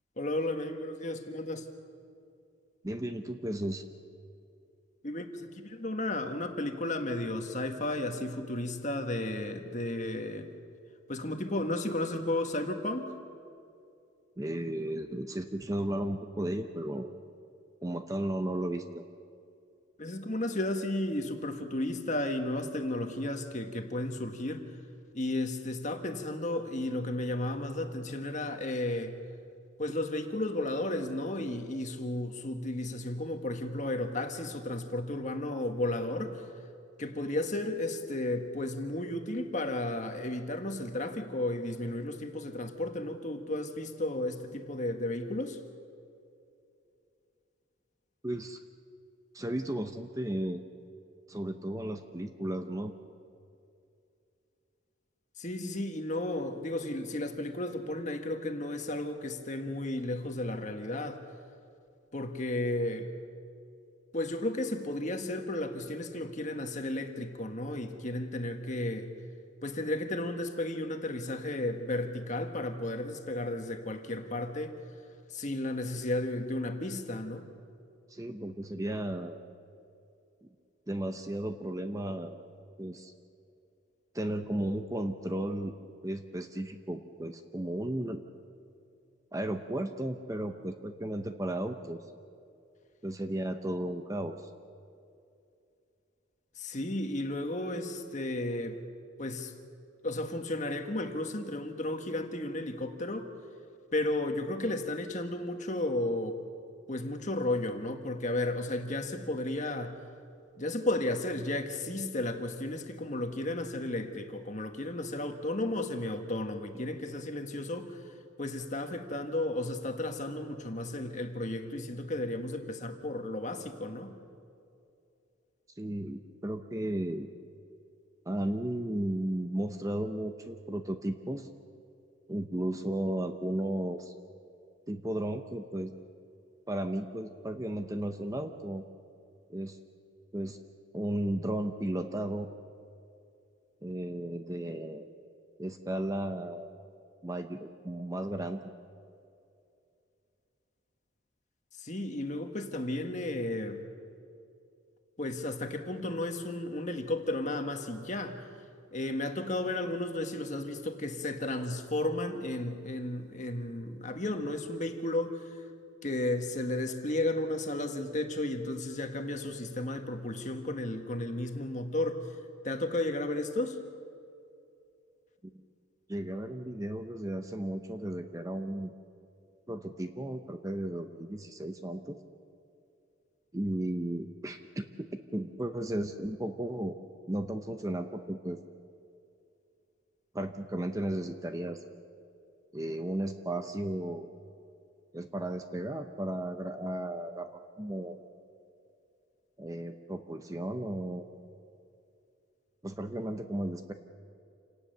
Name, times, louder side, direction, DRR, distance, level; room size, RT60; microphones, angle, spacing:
voice 1, 0.2-1.7 5.0-10.5 11.1-13.2 20.0-24.6 25.1-29.2 29.8-36.5 37.0-45.6 55.4-61.2 62.1-63.1 64.1-69.1 69.6-74.8 75.3-77.5 96.6-98.8 99.2-99.5 100.0-103.3 103.9-106.4 106.9-110.0 110.6-118.1 118.4-124.2 151.8-153.8 155.2-158.5 158.9-165.6 166.0-172.2 172.6-173.8, left 1 dB, 35° left, 5 dB, 1.6 m, -33 dB
voice 2, 2.8-3.8 14.4-17.2 17.8-19.0 48.2-48.6 49.3-50.6 51.3-52.9 78.1-79.4 80.9-82.4 82.8-83.1 84.1-85.7 86.0-88.3 89.3-92.0 93.0-94.3 125.8-127.3 128.3-131.5 132.3-134.1 134.9-135.9 136.7-138.8 139.5-139.8 140.3-140.6 140.9-142.5 143.8-145.1 145.6-146.7 147.2-148.7 176.1-178.9 179.7-182.2 183.5-186.9 187.3-188.6 190.3-191.8 192.7-194.3 195.1-198.2 199.6-201.3 202.8-203.9, right 1 dB, 15° right, 7 dB, 0.8 m, -34 dB
28.0 x 18.0 x 6.8 m, 2.5 s
head